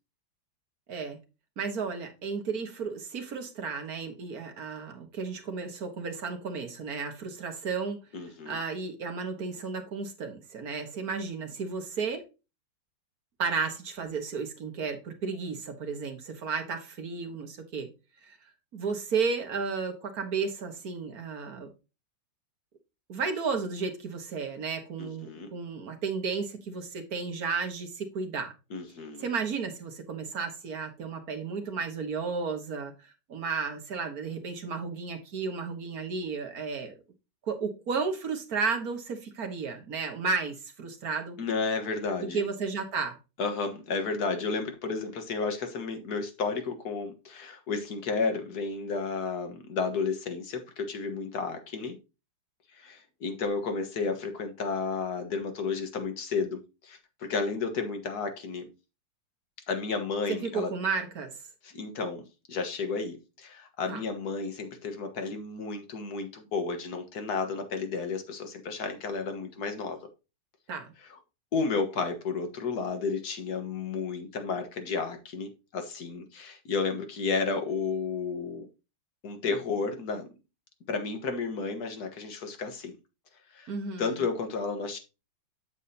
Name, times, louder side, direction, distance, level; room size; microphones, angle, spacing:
voice 1, 0.9-1.2 1.6-8.0 8.5-12.3 13.4-17.9 18.2-18.4 18.7-21.7 23.1-28.5 29.2-32.9 33.3-36.9 37.5-41.4 42.3-43.2 60.4-61.3 63.9-64.0 70.7-70.9 83.7-84.2, right 5 dB, 50° right, 1.9 m, -33 dB
voice 2, 8.1-8.6 25.0-25.5 28.7-29.3 41.4-42.5 43.4-52.0 52.7-58.7 59.7-60.7 61.6-70.0 71.5-78.7 79.2-80.3 80.9-83.0 83.5-83.7 84.0-85.0, left 4 dB, 55° left, 1.9 m, -32 dB
8.2 x 7.2 x 2.8 m
omnidirectional pair, 2.1 m